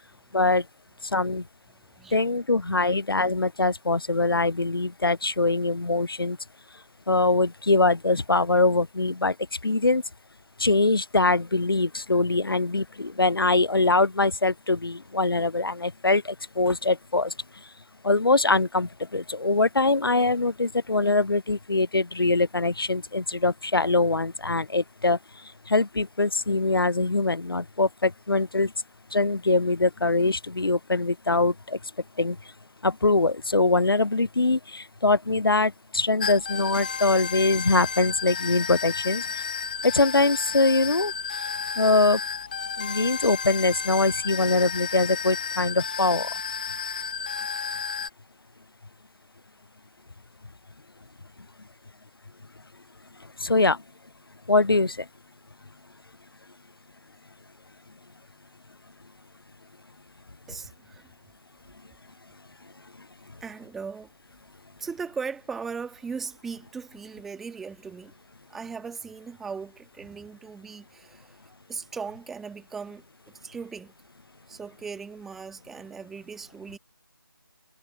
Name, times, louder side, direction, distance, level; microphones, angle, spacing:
voice 1, 0.3-0.6 1.1-1.4 2.1-6.4 7.1-9.3 9.6-10.0 10.6-17.3 18.0-25.2 25.7-28.7 29.1-31.8 32.2-32.4 32.8-39.3 39.8-41.1 41.8-42.2 42.8-46.3 53.4-53.8 54.5-55.1, left 3 dB, 80° left, 0.5 m, -23 dB
voice 2, 1.7-2.2 60.5-61.1 63.4-64.1 64.8-68.1 68.5-71.4 71.7-73.9 74.5-76.8, right 5 dB, ahead, 1.9 m, -38 dB
sound 1, 36.2-48.1, left 6 dB, 20° left, 2.2 m, -32 dB
figure-of-eight pair, 165°, 12 cm